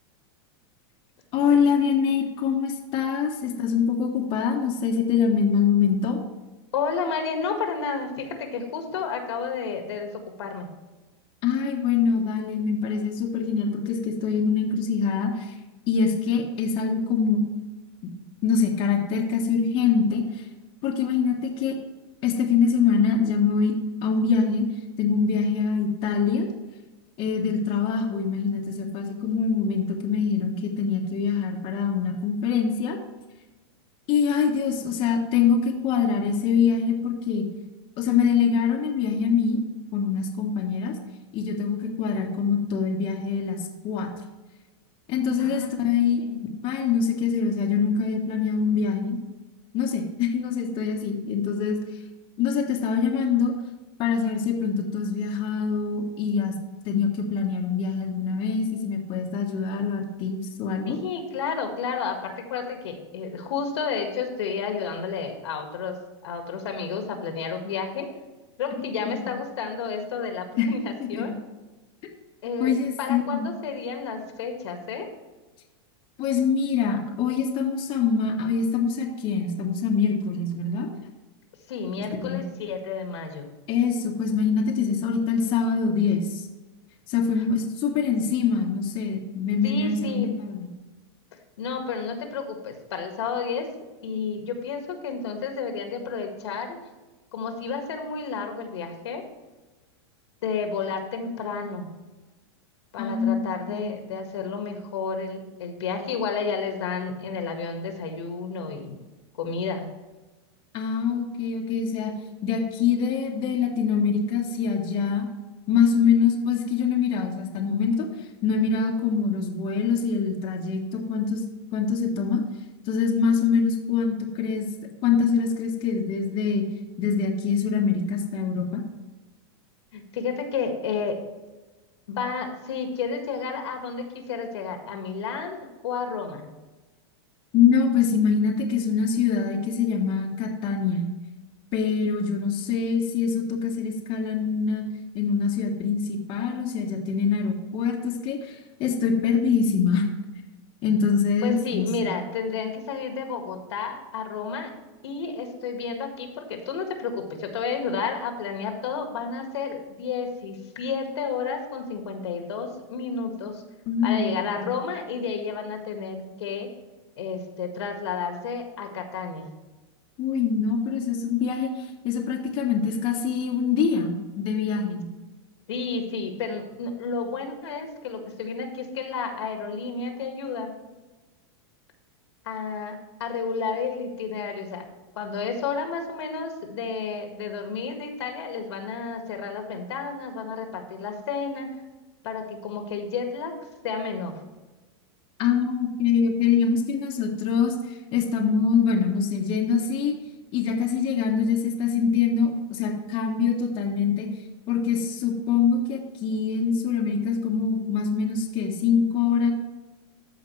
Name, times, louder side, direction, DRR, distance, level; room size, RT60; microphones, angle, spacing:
voice 1, 1.3-6.2 11.4-15.5 15.9-17.4 18.0-18.1 18.4-20.5 20.8-21.8 22.2-23.7 24.0-24.7 25.0-26.5 27.2-33.0 34.1-37.5 38.0-39.6 39.9-40.9 41.3-44.1 45.1-46.2 46.6-49.2 49.7-51.8 52.4-53.5 54.0-56.6 56.8-61.0 69.0-69.3 70.6-70.7 71.1-71.3 72.6-73.5 76.2-80.9 82.2-82.4 83.7-86.5 87.1-90.7 103.0-104.0 110.7-112.1 112.4-115.3 115.7-118.1 118.4-121.4 121.7-122.4 122.9-124.7 125.0-126.6 127.0-128.8 137.5-141.1 141.7-144.8 145.1-150.1 150.8-151.9 163.9-164.3 164.6-164.7 170.2-171.7 172.0-175.0 195.4-200.1 200.5-204.3 204.7-209.5, left 6 dB, 35° left, 0 dB, 1.3 m, -24 dB
voice 2, 6.7-10.7 45.4-45.7 46.2-46.4 60.9-68.1 68.6-71.3 72.4-75.1 81.7-83.5 89.6-90.3 91.6-93.7 94.0-96.8 97.3-99.2 100.4-101.9 102.9-109.0 109.4-109.9 129.9-131.2 132.1-135.6 135.8-136.5 151.4-154.7 155.0-163.6 164.0-166.7 167.2-169.5 175.7-180.7 182.4-184.9 185.2-191.8 192.2-193.5 193.8-194.3, left 5 dB, 80° left, 5 dB, 1.8 m, -31 dB
14.0 x 5.1 x 3.3 m, 1.2 s
supercardioid pair, 140°, 14 cm